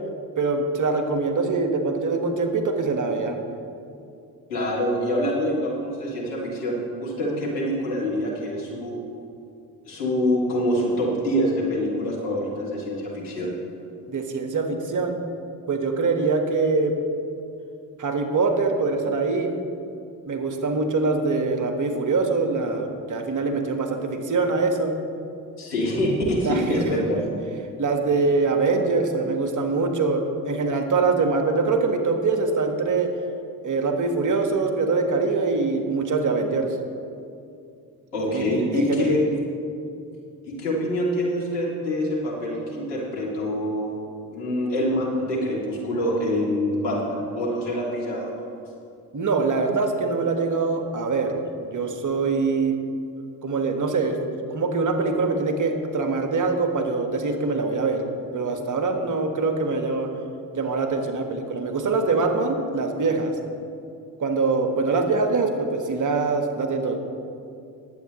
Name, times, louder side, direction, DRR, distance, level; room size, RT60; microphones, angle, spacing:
voice 1, 0.4-3.4 14.1-15.2 15.7-16.9 18.0-19.6 20.3-24.9 26.4-27.2 27.8-33.1 33.6-36.8 38.3-39.1 49.1-52.8 53.4-54.2 54.5-58.1 58.3-60.1 60.5-63.3 64.2-67.0, right 4 dB, 40° right, 5 dB, 1.5 m, -24 dB
voice 2, 4.5-9.0 9.9-13.5 25.6-27.2 38.1-39.2 40.4-43.9 44.3-48.3, equal, 80° left, -5 dB, 2.6 m, -25 dB
19.5 x 8.3 x 3.1 m, 2.5 s
figure-of-eight pair, 45°, 46 cm